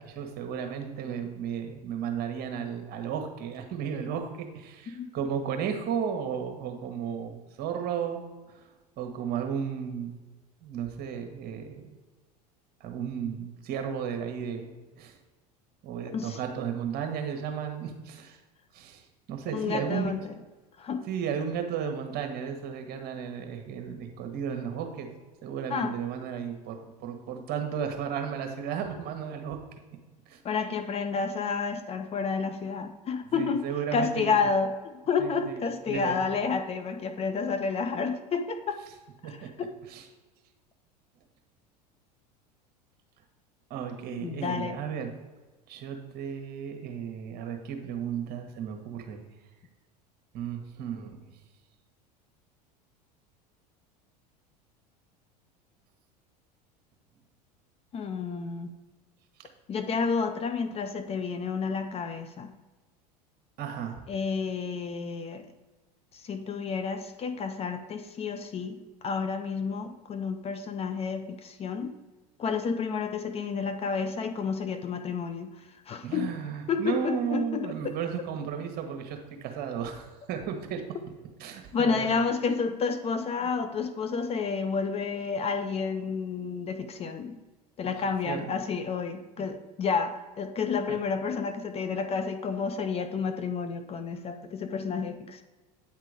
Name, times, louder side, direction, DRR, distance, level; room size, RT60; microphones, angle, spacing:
voice 1, 0.0-8.2 8.5-8.6 9.0-10.2 10.6-11.9 12.8-15.2 15.8-18.4 18.7-19.0 19.3-20.1 21.1-25.1 25.4-29.6 30.3-30.4 33.3-34.3 35.2-35.6 35.9-36.4 39.2-39.3 39.9-40.0 43.7-45.1 45.7-49.2 50.3-51.2 63.6-64.0 76.0-80.8 81.4-82.1 87.8-87.9 88.3-88.4 89.4-89.5 90.9-91.0, right 7 dB, 50° right, 5 dB, 1.2 m, -34 dB
voice 2, 19.5-20.3 20.8-21.0 25.7-26.0 30.4-33.6 33.9-38.8 39.2-39.7 44.2-44.8 57.9-58.7 59.7-62.5 64.1-65.4 66.1-72.0 72.4-75.6 75.9-76.3 76.7-78.0 81.7-87.4 87.8-95.4, left 5 dB, 30° left, 8 dB, 0.5 m, -30 dB
8.8 x 3.7 x 4.8 m, 1.3 s
hypercardioid pair, 85°, 21 cm